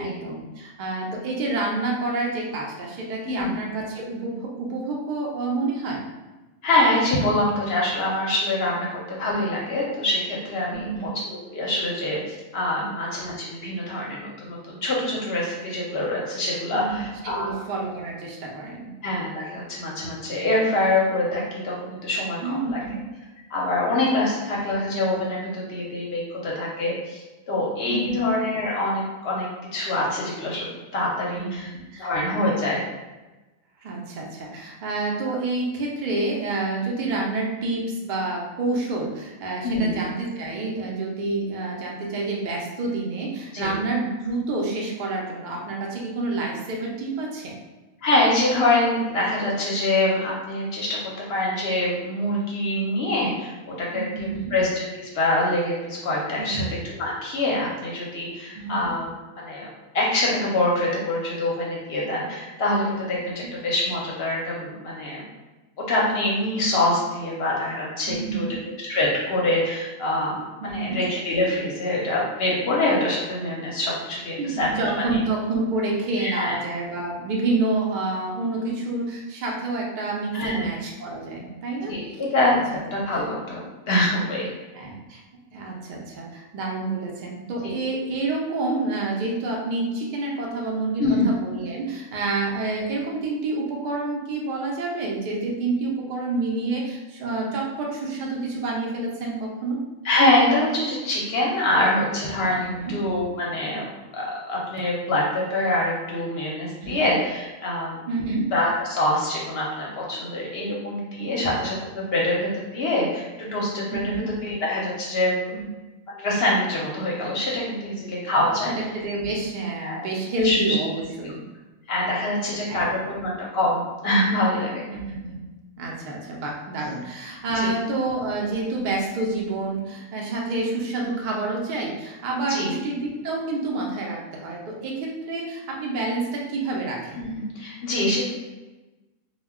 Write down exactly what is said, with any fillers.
একদম। আ তো এই যে রান্না করার যে কাজটা সেটা কি আপনার কাছে উপভো উপভোগ্য অ মনে হয়? হ্যাঁ, এই যে বললাম তো যে আসলে আমার আসলে রান্না করতে ভালোই লাগে। তো সেক্ষেত্রে আমি হুম। পছন্দ করি আসলে যে আ মাঝে, মাঝে বিভিন্ন ধরনের নতুন, নতুন ছোট, ছোট রেসিপি যেগুলো রয়েছে সেগুলা হুম, আ সেগুলো ফলো করার চেষ্টা করেন। হ্যাঁ, দেখা যাচ্ছে মাঝে, মাঝে এয়ার ফ্রায়ার ও করে থাকি। তখন কিন্তু সময় হুম, কম হুম, হুম। লাগে। আবার অনেক ব্যস্ত থাকলে দেখা যায় ওভেনের ভেতর দিয়ে দিলেই বেক হতে থাকে। তো এই হুম, হুম, ধরনের অনেক, অনেক কিছু আছে যেগুলো আসলে খুব তাড়াতাড়ি হুম, হুম। ধরেন হয়ে যায়। আচ্ছা, আচ্ছা। আ তো এই ক্ষেত্রে আ যদি রান্নার টিপস বা কৌশল আ সেটা হুম, জানতে চাই, আ যদি আ জানতে চাই যে ব্যস্ত দিনে জি। রান্নার দ্রুত শেষ করার জন্য আপনার কাছে কি কোনো লাইফ সেভার টিপ আছে? হ্যাঁ, এই যে ধরেন দেখা যাচ্ছে যে আপনি চেষ্টা করতে পারেন যে মুরগি নিয়ে ওটাকে আরকি হুম, হুম, ব্রেস্টের পিস বা লেগের পিস কয়েকটা হুম, একসাথে একটু মাখিয়ে আপনি যদি আ হুম, মানে একসাথে একটা বড় ট্রেতে করে যদি ওভেনে দিয়ে দেন, তাহলে কিন্তু দেখবেন যে একটা বেশ মজাদার একটা উম মানে ওটা আপনি এমনি সস দিয়ে বা দেখা যাচ্ছে হুম, একটু হুম, যদি শ্রেড করে আম হুম, মানে হুম। রেখে দিলে ফ্রিজে ওটা বের করে ওটার সাথে মেয়োনিজ সবকিছু দিয়ে একটা স্যান্ডউইচ যখন বানিয়ে তখন করে খেয়ে নেওয়া হ্যাঁ, যায় বা বিভিন্ন আ অন্য কিছুর সাথেও একটা মিক্স অ্যান্ড হ্যাঁ। ম্যাচ করা যায়। তাই না? জি, এটা আচ্ছা, আচ্ছা। একটা ভালো একটা ওয়ে। হ্যাঁ, আচ্ছা, আচ্ছা। দারুণ বলেছেন। তো জি। এ এরকম আ যেহেতু আপনি চিকেনের কথা বা মুরগির হুম, কথা বললেন, আ এ এরকম তিন টি উপকরণ কি বলা যাবে? যে, যে তিন টি উপকরণ মিলিয়ে স চটপট সুস্বাদু কিছু বানিয়ে ফেলেছেন কখনো? হ্যাঁ, এটা হচ্ছে যে চিকেন আর হচ্ছে ধরেন হুম, হুম, একটু মানে আ আপনি ব্লাক পেপার আর একটু মেয়োনিজ হুম, দিয়ে হুম, আম হুম, হুম, বা একটা সস যেকোনো আপনার পছন্দের এরকম দিয়ে সাথে, সাথে তো ব্রেডের ভেতর দিয়ে একটু টোস্টেড হুম, ব্রেডের হুম। ভেতর দিলে দেখা যাচ্ছে যে উম মানে একটা স্যান্ডউইচের মতো হয়ে গেল। সেটা কিন্তু ইজিলি খাওয়া যায়। সেটা খেতে বেশ হ্যাঁ, হ্যাঁ, বেশ বেশ হেলথিও সুস্বাদু। অবশ্যই। হ্যাঁ, দেখা যাচ্ছে যে হ্যাঁ। কার্বের পরিমাণটা কম। ভালোই লাগে। হুম, হুম, হুম। আচ্ছা, আচ্ছা বাহ! দারুণ। আ জি, তো আ যেহেতু ব্যস্ত জীবন, আ সাথে সুস্বাদু খাবারও চাই, আবার জি। পুষ্টির দিকটাও কিন্তু মাথায় রাখতে হয়। তো এক্ষেত্রে আপনি ব্যালেন্সটা কিভাবে রাখেন? হুম, জি, সে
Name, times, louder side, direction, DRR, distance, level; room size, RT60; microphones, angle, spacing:
voice 1, 0.0-6.1 8.7-8.8 10.7-11.1 12.8-12.9 16.7-18.9 22.4-23.0 27.9-28.2 31.3-32.1 33.8-47.6 53.9-54.5 56.4-56.6 58.5-58.9 68.1-68.5 70.6-71.0 74.4-82.0 82.5-82.8 83.1-83.2 84.7-85.2 85.5-99.8 102.6-103.0 106.8-107.1 108.1-108.5 113.9-114.2 115.5-115.6 118.7-121.4 122.4-122.9 124.9-125.4 125.8-137.3, right 3 dB, 90° right, -1 dB, 0.4 m, -28 dB
voice 2, 6.6-17.6 19.0-22.8 23.5-30.7 30.9-31.7 32.0-32.8 39.6-40.0 43.5-43.7 48.0-65.3 65.8-68.5 68.8-75.2 76.2-76.6 80.3-80.7 81.9-83.6 83.9-84.5 87.6-87.8 91.0-91.3 100.0-103.8 104.1-108.0 108.5-113.2 113.5-115.3 116.1-118.7 119.8-120.0 120.4-120.8 121.9-124.9 127.5-127.7 132.5-132.7 137.2-138.2, left 1 dB, 60° left, -3 dB, 0.7 m, -25 dB
2.1 x 2.1 x 3.5 m, 1.1 s
omnidirectional pair, 1.4 m